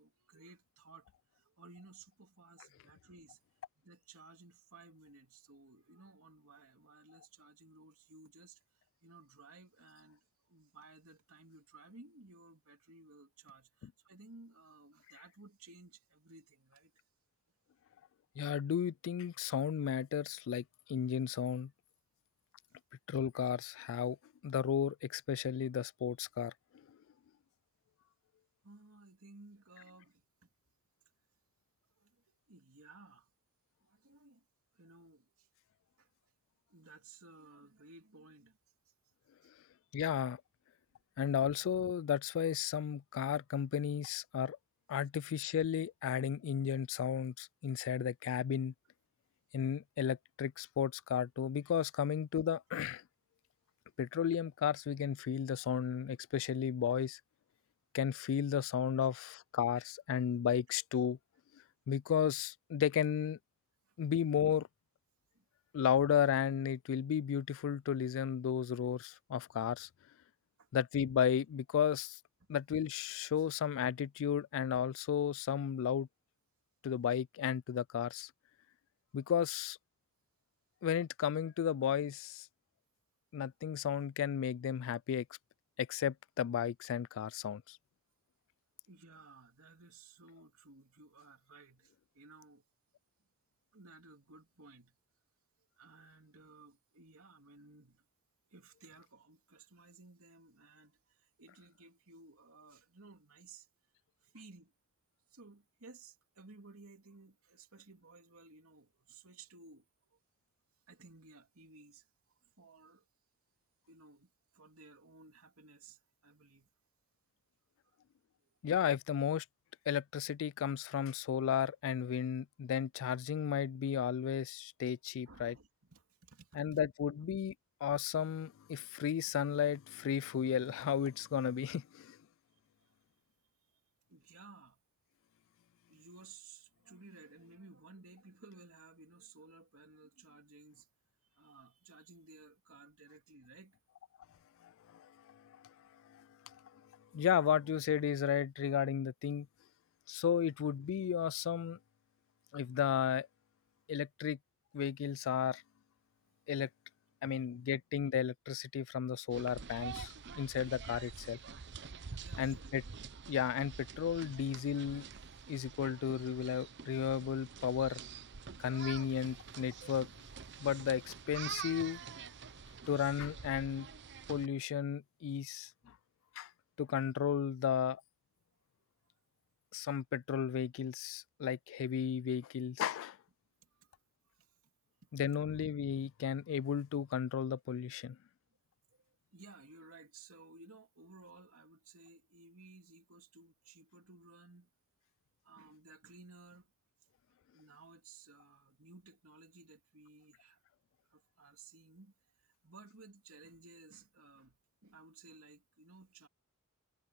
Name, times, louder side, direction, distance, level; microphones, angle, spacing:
voice 1, 0.0-3.4 3.8-17.0 28.6-30.5 32.0-33.3 33.8-34.4 34.7-35.5 36.0-36.1 36.7-38.6 38.8-38.9 58.9-59.1 60.1-60.2 63.8-63.9 65.3-65.4 70.6-70.7 72.5-72.6 88.9-92.6 93.7-95.0 95.8-98.0 98.5-103.7 104.2-104.7 105.3-110.2 110.9-112.1 112.4-113.0 113.9-116.7 125.2-126.8 132.8-132.9 134.1-134.8 135.9-140.9 141.3-143.8 157.2-157.4 162.1-162.7 183.6-183.7 184.3-184.5 189.3-194.7 195.4-196.7 197.5-200.6 201.1-202.1 202.4-206.3, right 3 dB, 80° right, 2.9 m, -58 dB
voice 2, 18.4-20.6 20.9-21.7 23.1-24.2 24.4-26.5 39.9-40.4 41.2-44.6 44.9-48.7 49.5-53.0 54.0-57.2 57.9-61.2 61.9-63.4 64.0-64.7 65.7-69.9 70.7-72.2 72.5-76.1 76.8-78.3 79.1-79.8 80.8-82.5 83.3-85.3 85.8-87.8 118.6-119.4 119.9-125.6 126.5-127.5 127.8-132.2 144.6-145.1 145.4-145.6 146.1-146.2 147.1-149.5 150.1-151.8 152.5-153.3 153.9-154.4 154.7-155.6 156.5-156.7 157.2-161.4 162.4-162.8 163.3-165.1 165.5-168.0 168.6-170.1 170.6-172.0 172.9-173.9 174.3-175.9 176.4-176.5 176.8-178.0 179.7-183.2 185.1-188.2, left 8 dB, 65° left, 0.3 m, -33 dB
sound 1, 159.3-174.5, right 6 dB, 55° right, 0.8 m, -47 dB
head